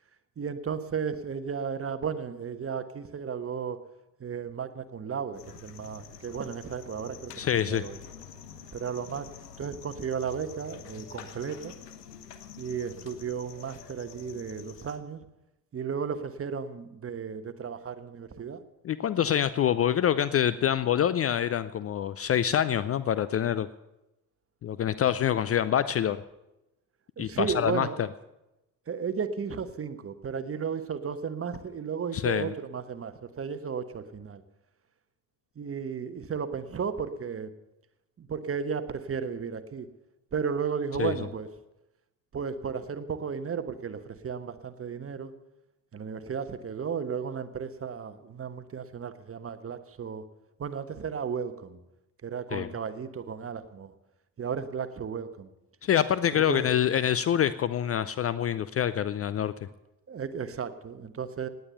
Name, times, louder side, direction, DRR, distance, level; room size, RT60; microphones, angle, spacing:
voice 1, 0.4-3.8 4.2-8.0 8.7-9.3 9.6-11.7 12.6-15.2 15.7-18.6 27.2-28.0 28.9-34.4 35.6-37.5 38.2-39.9 40.3-41.5 42.3-45.3 45.9-50.2 50.6-51.8 52.2-53.9 54.4-55.5 56.5-56.7 60.1-61.5, right 6 dB, 30° right, 11 dB, 1.2 m, -34 dB
sound 1, 5.3-15.0, left 8 dB, 80° left, 1.2 m, -47 dB
voice 2, 7.4-7.8 18.8-23.7 24.6-26.2 27.2-28.1 32.1-32.5 41.0-41.1 52.5-52.7 55.8-59.5, left 10 dB, 30° left, 15 dB, 0.5 m, -26 dB
18.0 x 9.5 x 6.8 m, 0.94 s
figure-of-eight pair, 50°, 47 cm